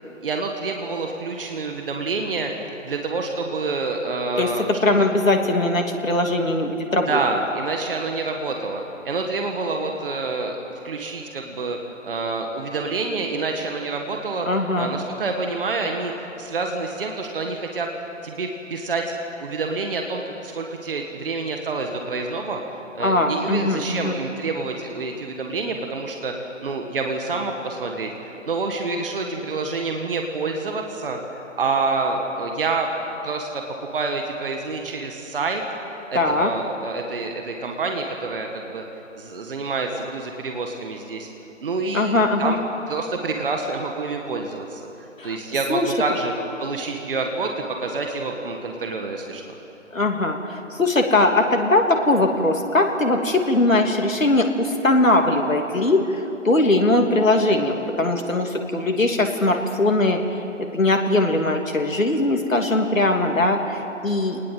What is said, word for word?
И оно требовало включенные уведомления для того, чтобы, То есть э, это прям чтобы обязательно, иначе приложение не будет работать? Да, иначе оно не работало. И оно требовало вот, э, включить как бы, э, уведомления, иначе оно не работало. А, Ага. насколько я понимаю, они связаны с тем, то что они хотят тебе писать уведомления о том, к сколько те времени осталось до проездного. Э, А, не говорят, мгм, зачем им мгм. требовать эти уведомления, потому что, ну, я бы и сам мог посмотреть. Но, в общем, я решил этим приложением не пользоваться, а, я просто покупаю эти проездные через сайт Так. этого, э, этой этой компании, которая как бы з занимается грузоперевозками здесь. Ну Ага, и там ага. просто прекрасно я могу ими пользоваться. То есть я могу Слушай также получить QR-код и показать его, м, контролёру, если что. Ага. Слушай-ка, а тогда такой вопрос: как ты вообще принимаешь решение, устанавливать ли то или иное приложение? Потому что, ну, всё-таки у людей щас смартфоны- это неотъемлемая часть жизни, скажем прямо, да. И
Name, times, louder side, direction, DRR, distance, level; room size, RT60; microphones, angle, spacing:
voice 1, 0.2-4.7 7.1-10.6 10.8-11.8 12.0-14.5 14.8-17.9 18.2-22.6 22.9-32.9 33.2-33.6 33.9-35.6 36.1-38.8 39.2-41.3 41.6-42.6 42.9-46.3 46.6-49.4, right 3 dB, 45° right, 3 dB, 1.9 m, -27 dB
voice 2, 4.8-7.2 14.5-14.9 23.0-24.2 36.1-36.5 41.9-42.5 45.2-45.4 45.7-45.9 49.9-60.2 60.7-64.4, left 2 dB, 85° left, 3 dB, 3.0 m, -20 dB
27.0 x 19.5 x 7.8 m, 3.0 s
figure-of-eight pair, 155°, 39 cm